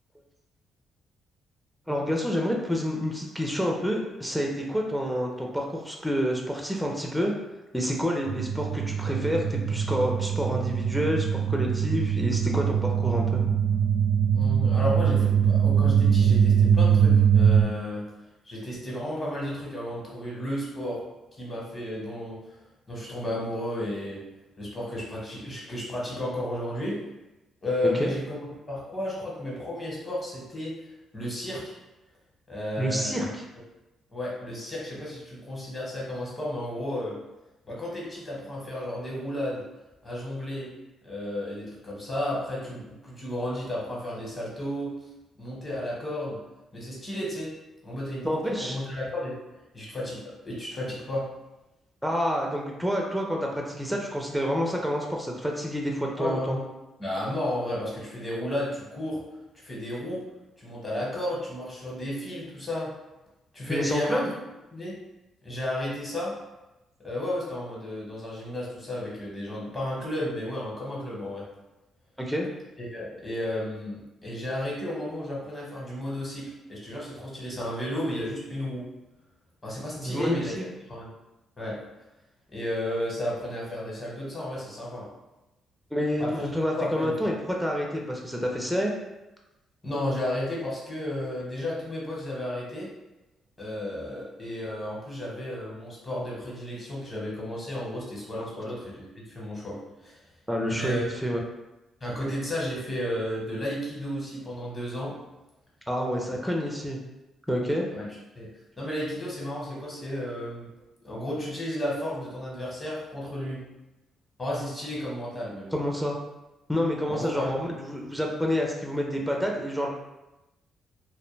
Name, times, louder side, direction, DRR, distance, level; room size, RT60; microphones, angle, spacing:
voice 1, 1.9-7.3 7.7-13.4 28.0-28.1 32.8-33.4 48.2-48.8 52.0-56.6 63.7-64.3 72.2-72.5 80.0-80.6 85.9-88.9 100.5-101.4 105.9-107.0 107.5-107.9 115.7-116.2 116.7-119.9, equal, ahead, 0 dB, 0.4 m, -28 dB
sound 1, 8.3-17.6, right 7 dB, 80° right, 0.4 m, -22 dB
voice 2, 14.3-18.0 18.4-21.0 21.4-22.5 22.9-24.2 24.6-27.0 27.6-28.4 28.7-30.8 31.1-31.7 32.5-33.3 34.1-37.2 37.6-39.6 40.0-40.7 41.0-44.9 45.4-46.4 46.7-47.5 47.8-49.4 49.7-51.3 56.2-56.6 57.0-59.2 59.6-60.3 60.6-62.9 63.5-64.2 64.7-65.0 65.4-66.4 67.0-71.5 72.8-78.9 79.6-80.5 80.9-81.1 81.6-81.8 82.5-85.1 86.2-87.3 89.8-92.9 93.6-100.2 100.7-101.1 102.0-105.2 106.3-106.4 107.9-108.1 108.3-108.5 108.8-110.7 111.0-113.7 114.4-115.8 117.1-117.6, left 1 dB, 25° left, -5 dB, 1.0 m, -33 dB
2.2 x 2.1 x 3.1 m, 0.99 s
cardioid pair, 90°, 0 cm